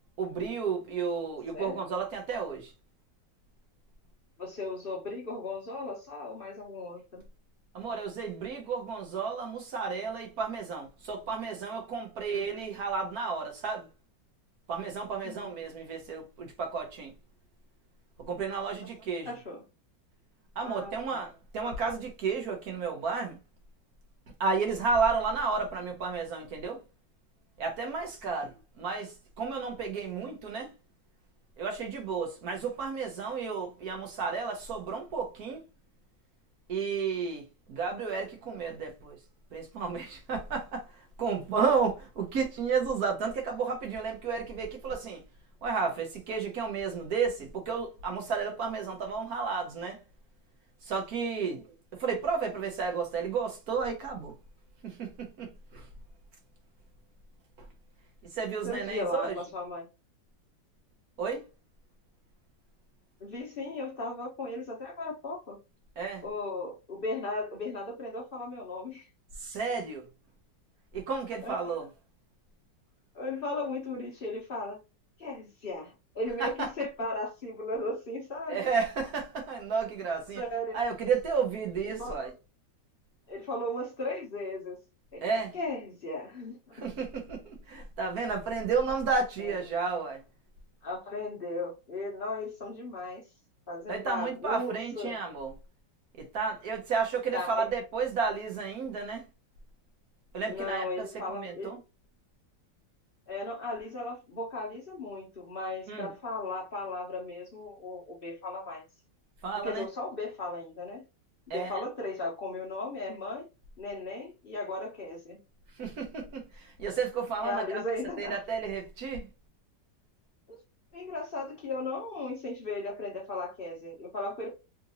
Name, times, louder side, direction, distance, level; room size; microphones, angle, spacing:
voice 1, 0.2-2.7 7.7-13.9 14.7-17.1 18.2-19.3 20.6-23.4 24.4-26.8 27.6-30.7 31.6-35.6 36.7-39.2 39.5-45.2 45.6-50.0 50.8-51.6 51.9-54.3 54.8-55.9 57.6-57.7 58.3-59.3 61.2-61.4 66.0-66.2 69.4-70.0 70.9-71.9 76.4-76.7 78.5-80.4 80.7-82.3 85.2-85.6 86.7-90.2 93.9-95.5 96.2-99.2 100.3-100.8 101.3-101.8 105.9-106.1 109.4-109.8 111.5-111.8 115.8-117.8 118.2-119.3, right 5 dB, 60° right, 1.2 m, -32 dB
voice 2, 4.4-7.2 12.3-12.5 15.2-15.6 19.3-19.6 20.6-21.2 28.2-28.4 51.4-51.5 58.6-59.9 63.2-65.6 66.2-69.1 71.4-71.5 73.1-74.8 75.2-78.6 80.4-80.8 81.8-82.2 83.3-84.8 85.1-85.2 85.5-86.8 89.4-89.5 90.8-93.2 93.7-95.2 97.3-97.7 100.5-101.7 103.3-108.8 109.6-111.0 111.5-113.5 113.8-115.4 117.4-118.4 120.5-120.6 120.9-124.5, left 2 dB, 40° left, 1.0 m, -36 dB
3.7 x 2.6 x 2.8 m
omnidirectional pair, 2.0 m